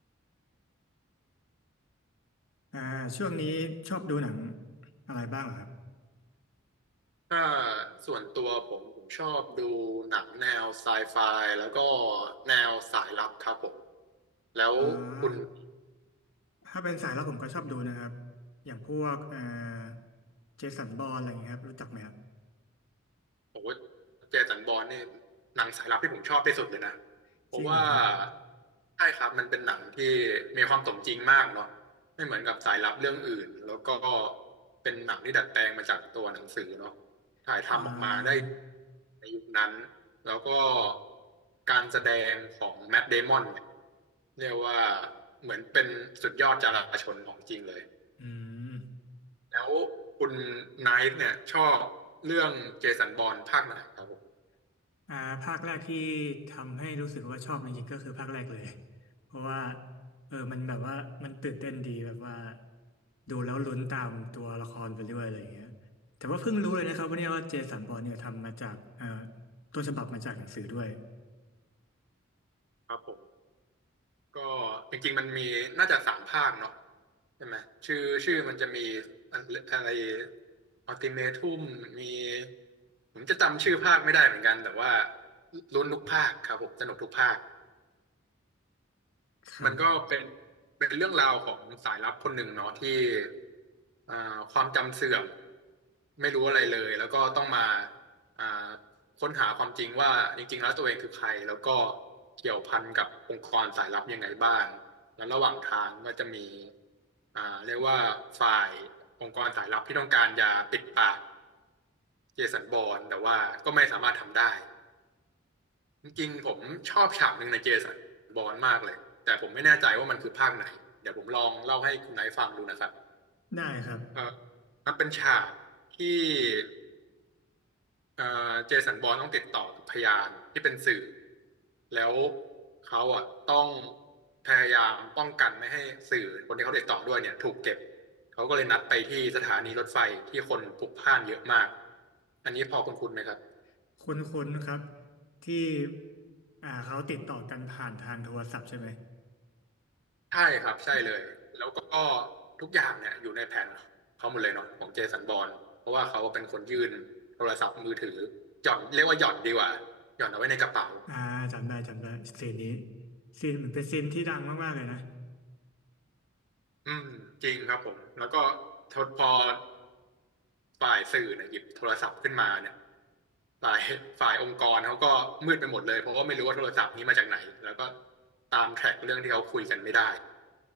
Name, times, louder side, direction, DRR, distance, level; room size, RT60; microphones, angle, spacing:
voice 1, 2.7-4.5 5.1-5.7 14.8-15.4 16.6-18.1 18.6-20.0 20.6-22.1 27.5-28.0 37.7-38.5 48.2-48.9 55.1-58.8 59.3-59.8 60.3-62.6 63.3-65.7 66.2-69.3 69.7-71.0 89.4-89.8 123.5-124.1 144.0-144.9 145.4-146.0 146.6-149.0 161.1-162.9 163.4-165.1, left 2 dB, 90° left, 5 dB, 2.3 m, -35 dB
voice 2, 7.3-13.8 14.5-15.4 23.5-23.8 24.3-25.1 25.6-27.0 27.5-28.3 29.0-31.7 32.2-34.4 34.8-36.9 37.5-38.4 39.2-39.9 40.2-41.0 41.7-43.6 44.4-45.1 45.4-47.8 49.5-49.9 50.2-51.9 52.2-54.2 72.9-73.2 74.3-76.7 77.4-80.3 80.9-82.5 83.1-85.2 85.5-87.4 89.6-90.3 90.8-93.3 94.1-95.3 96.2-97.9 98.4-98.8 99.2-102.0 102.4-104.8 105.2-106.7 107.3-108.9 109.2-111.2 112.4-114.7 116.0-118.0 118.3-119.0 119.3-120.8 121.0-122.9 124.2-124.3 124.9-125.5 126.0-126.7 128.2-131.1 131.9-132.4 132.8-133.9 134.4-137.8 138.4-141.7 142.4-143.4 150.3-152.3 152.6-153.8 154.2-155.6 155.9-157.1 157.4-158.3 158.6-159.8 160.2-161.0 166.9-168.6 168.9-169.6 170.8-172.7 173.6-178.0 178.5-180.2, right 4 dB, 55° right, 11 dB, 1.1 m, -29 dB
23.5 x 22.0 x 9.3 m, 1.3 s
head